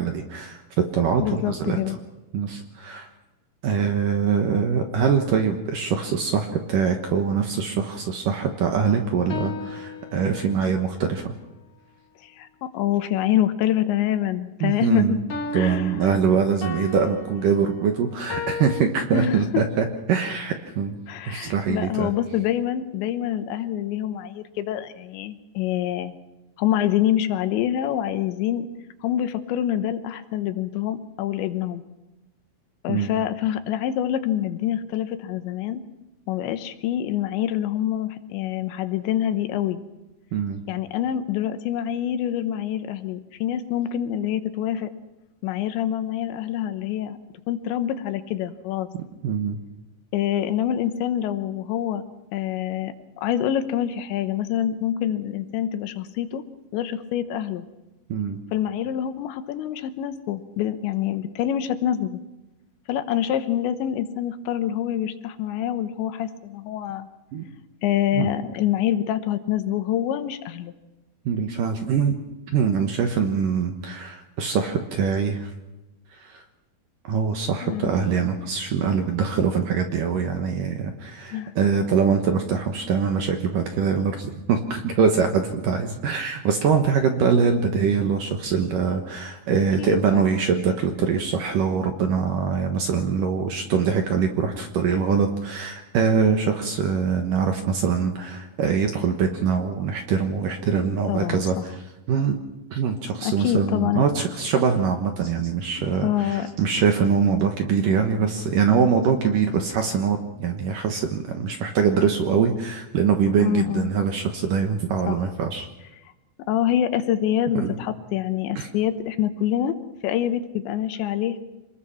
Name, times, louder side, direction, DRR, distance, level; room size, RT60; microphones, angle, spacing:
voice 1, 0.0-2.0 2.3-3.1 3.6-11.3 14.6-15.2 15.5-21.0 21.3-22.1 32.9-33.1 40.3-40.6 48.9-49.6 58.1-58.4 67.3-67.5 68.1-68.3 71.3-72.2 72.5-75.5 76.2-76.4 77.0-101.8 102.1-102.4 102.7-115.7 117.6-117.7 118.6-118.7, right 6 dB, 65° right, 5 dB, 2.3 m, -23 dB
voice 2, 1.2-2.0 12.2-15.2 15.5-16.0 19.1-19.6 21.1-26.2 26.6-28.7 29.0-31.8 32.8-35.8 36.3-39.8 40.7-44.9 45.4-47.2 47.5-48.9 50.1-52.1 52.3-56.4 56.7-57.6 58.5-62.2 62.9-67.1 67.8-70.7 77.6-77.9 81.3-81.5 89.8-90.0 101.1-101.6 103.2-104.1 106.0-106.5 113.4-113.9 115.1-115.2 116.5-119.8 120.0-121.4, left 11 dB, 80° left, 10 dB, 3.3 m, -26 dB
sound 1, 8.9-10.7 15.3-18.8, left 3 dB, 40° left, 2.6 m, -34 dB
26.5 x 20.0 x 5.9 m, 1.0 s
omnidirectional pair, 5.3 m